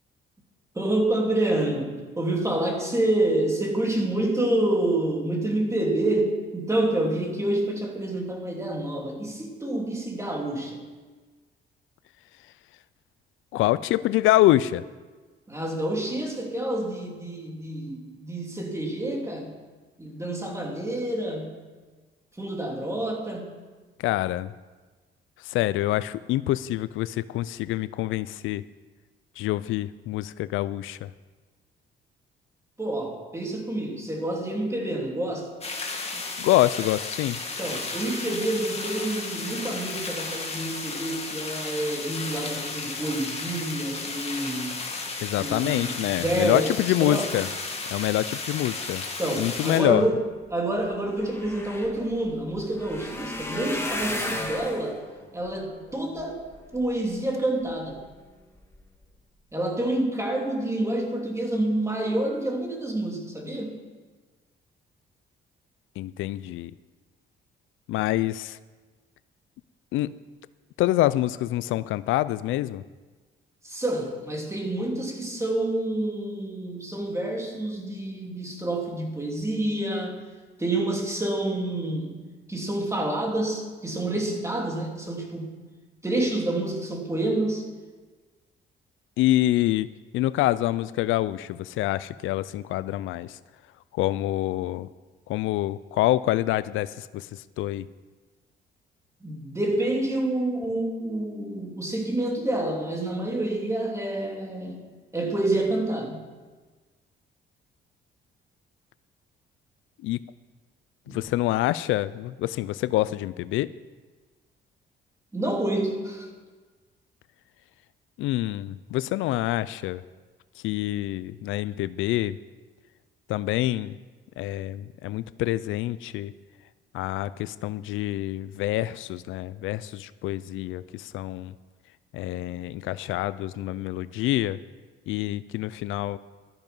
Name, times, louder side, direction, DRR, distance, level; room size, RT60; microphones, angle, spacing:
voice 1, 0.7-10.8 15.5-19.6 20.0-21.6 22.4-23.5 32.8-35.5 37.6-44.8 45.4-45.9 46.2-46.7 47.0-47.3 49.2-50.2 50.5-55.0 55.3-56.4 56.7-58.0 59.5-63.7 73.6-80.1 80.6-82.2 82.5-85.5 86.0-87.7 99.2-104.9 105.1-106.2 111.1-111.2 115.3-116.3, right 1 dB, 15° right, 0 dB, 2.9 m, -28 dB
voice 2, 13.5-14.8 24.0-24.5 25.4-28.6 29.4-31.1 36.4-37.4 45.2-47.5 47.9-49.1 49.4-50.1 66.0-66.7 67.9-68.6 69.9-70.1 70.8-72.8 89.2-89.9 90.1-93.4 93.9-94.9 95.3-97.9 110.0-110.2 111.1-113.7 118.2-120.0 120.6-122.4 123.3-124.0 124.4-126.3 126.9-131.5 132.1-134.6 135.1-136.2, left 15 dB, 85° left, 17 dB, 0.4 m, -26 dB
sound 1, 35.6-49.8, left 3 dB, 30° left, 2.1 m, -34 dB
sound 2, 50.5-50.6 50.8-57.1 57.7-58.1 58.6-58.8 59.0-59.1, left 1 dB, 10° left, 1.8 m, -36 dB
13.0 x 10.5 x 5.4 m, 1.3 s
cardioid pair, 90°, 20 cm